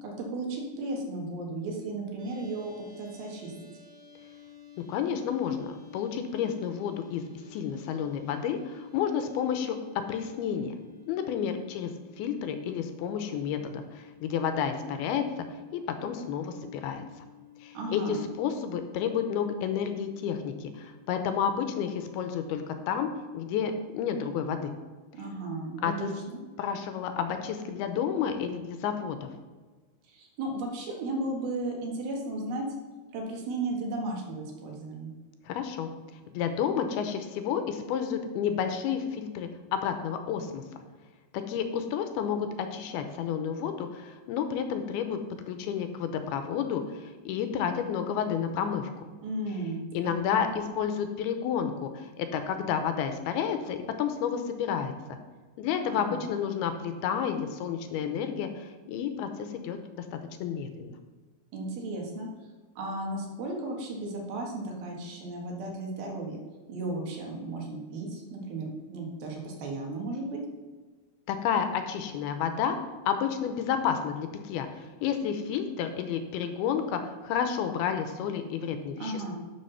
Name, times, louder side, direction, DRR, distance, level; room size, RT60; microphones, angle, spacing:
voice 1, 0.0-3.7 17.7-18.2 25.1-26.4 30.1-32.7 33.1-35.2 49.2-50.5 55.9-56.2 61.5-62.3 62.8-66.4 66.7-70.4 79.0-79.3, right 2 dB, 70° right, 0 dB, 3.4 m, -35 dB
sound 1, 2.2-20.6, left 9 dB, 55° right, 3.0 m, -52 dB
voice 2, 4.8-7.2 7.5-9.8 10.1-10.7 11.1-11.9 12.2-15.5 15.7-17.0 17.6-24.7 25.8-26.1 26.6-29.3 35.5-35.9 36.3-40.6 41.3-45.2 45.5-49.1 49.9-55.2 55.6-61.0 71.3-72.8 73.1-79.3, left 8 dB, 80° left, 8 dB, 2.6 m, -31 dB
11.0 x 5.8 x 5.7 m, 1.3 s
omnidirectional pair, 4.6 m